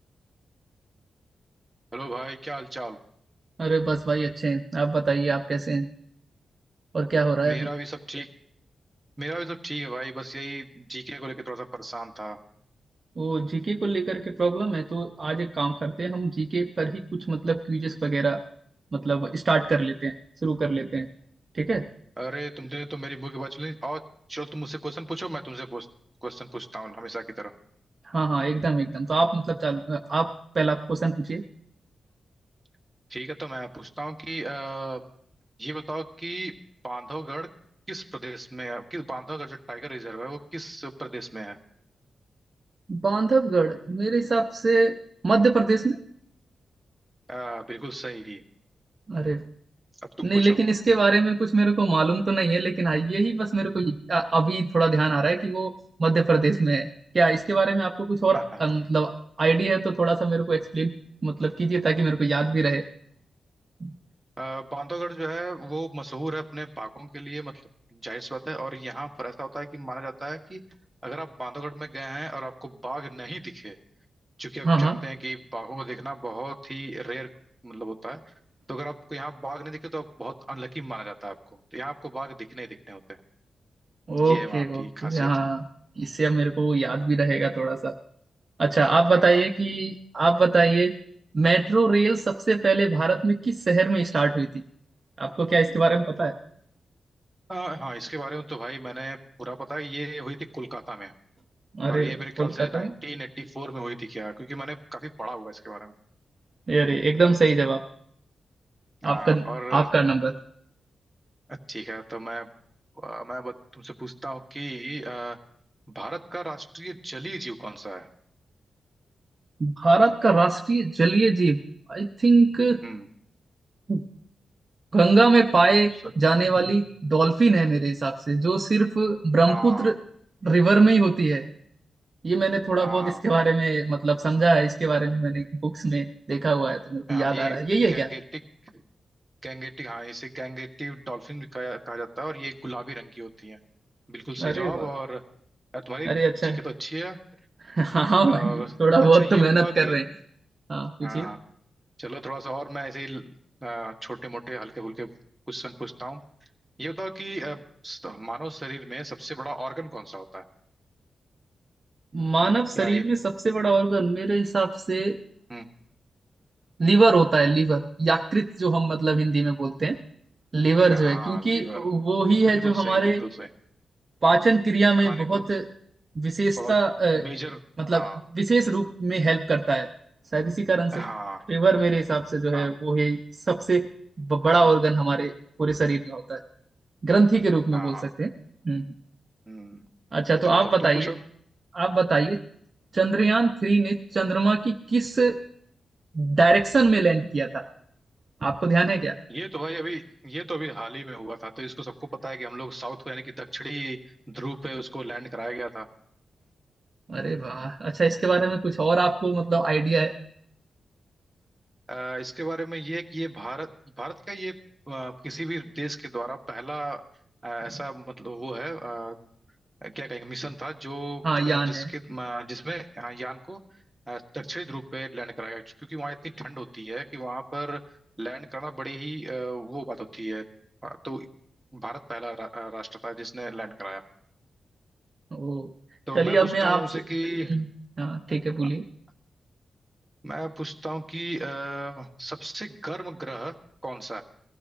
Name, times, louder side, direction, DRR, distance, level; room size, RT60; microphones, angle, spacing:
voice 1, 1.9-3.0 7.4-8.3 9.2-12.4 22.2-24.0 24.3-25.9 26.2-27.5 33.1-35.0 35.6-36.5 36.8-37.5 37.9-41.6 47.3-48.4 50.2-50.6 58.3-58.6 64.4-67.5 67.9-70.6 71.0-73.8 74.4-77.3 77.6-78.3 78.7-83.2 84.2-85.3 89.1-89.4 97.5-101.1 101.9-105.9 109.0-109.9 111.7-112.5 112.9-115.4 115.9-118.1 122.8-123.1 129.5-129.9 132.8-133.2 137.1-137.6 137.9-138.4 138.7-138.8 139.4-143.6 144.1-145.2 145.7-146.1 146.4-147.2 148.3-148.7 149.1-150.0 151.0-151.4 152.0-153.3 153.6-155.1 155.5-156.2 156.8-160.5 162.7-163.0 165.5-165.6 170.9-171.9 172.4-173.5 174.8-175.4 176.6-176.7 177.1-177.6 177.8-178.2 180.9-181.5 182.5-182.7 187.7-188.1 189.5-189.8 190.4-191.2 199.3-205.9 211.9-213.7 214.0-214.5 214.9-217.0 217.4-219.1 219.8-223.6 224.1-227.8 228.2-230.5 230.8-231.2 231.7-234.0 236.1-237.5 240.2-243.5 243.8-244.2, right 2 dB, 10° right, 2 dB, 1.4 m, -35 dB
voice 2, 3.6-5.9 6.9-7.7 13.2-18.4 18.9-20.1 20.4-21.1 21.5-21.9 28.1-30.3 30.5-31.4 42.9-45.0 45.2-46.0 49.1-49.4 50.2-55.7 56.0-56.9 57.1-59.1 59.4-60.9 61.2-62.8 63.8-63.9 74.6-75.0 84.1-85.6 86.0-87.9 88.6-90.9 91.3-94.5 95.2-96.3 101.8-102.9 106.7-107.8 109.0-109.4 109.7-110.3 119.6-121.6 121.9-122.8 123.9-124.0 124.9-129.9 130.4-131.5 132.2-138.1 144.4-144.9 146.1-146.6 147.7-150.0 150.7-151.3 162.1-165.2 166.8-170.0 170.5-173.2 174.2-175.6 176.2-177.2 177.8-178.0 178.3-179.9 180.3-180.9 181.5-183.2 183.5-183.9 184.2-185.3 185.6-186.4 187.0-188.3 188.6-188.9 190.1-191.1 191.7-192.4 192.9-195.4 196.1-197.7 198.4-199.2 207.1-210.1 221.2-221.9 235.3-235.7 236.1-236.8 237.5-237.7 238.0-238.8, right 3 dB, 40° right, 3 dB, 0.8 m, -22 dB
21.5 x 15.5 x 2.7 m, 0.66 s
cardioid pair, 95°, 0 cm